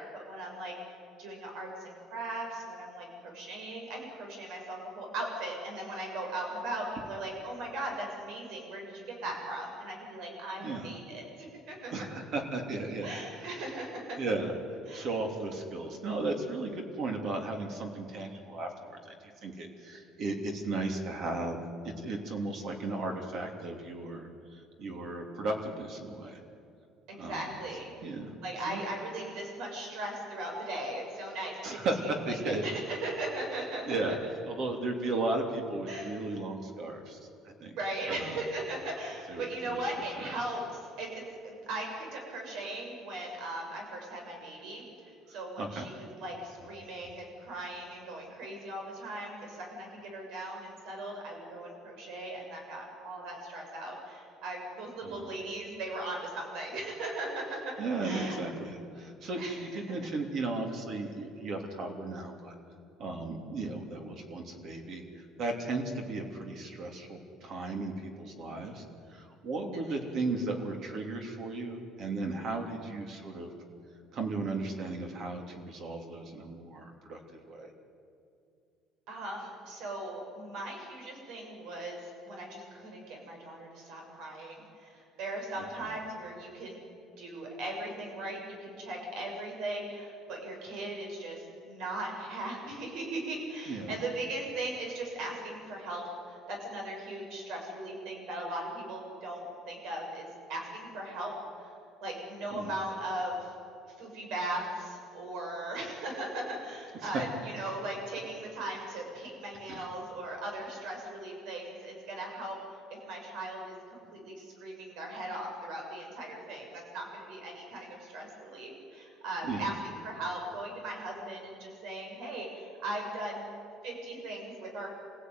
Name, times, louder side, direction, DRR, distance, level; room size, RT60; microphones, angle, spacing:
voice 1, 0.0-11.9 13.0-14.2 14.9-15.1 27.1-27.9 28.4-31.6 32.3-34.2 35.9-36.1 37.8-57.7 58.0-58.4 59.4-60.0 69.9-70.0 79.1-86.8 87.2-101.7 102.0-103.5 104.0-112.8 113.0-123.5 123.8-124.9, right 1 dB, 65° right, 1 dB, 7.1 m, -38 dB
voice 2, 11.9-13.1 13.5-13.6 14.2-21.6 21.8-26.4 27.1-27.4 28.0-28.3 28.7-28.8 31.6-32.6 33.9-34.2 34.4-37.2 37.6-37.8 38.1-38.4 39.3-39.8 45.6-45.9 55.0-55.2 57.8-62.5 63.0-67.9 68.2-68.8 69.1-73.5 74.1-77.2 77.5-77.7 85.6-85.9 93.7-94.0 102.5-102.7 107.0-107.1 109.7-109.9 119.4-119.7, right 2 dB, 45° right, 3 dB, 3.2 m, -35 dB
26.5 x 16.5 x 9.6 m, 2.5 s
cardioid pair, 165°, 0 cm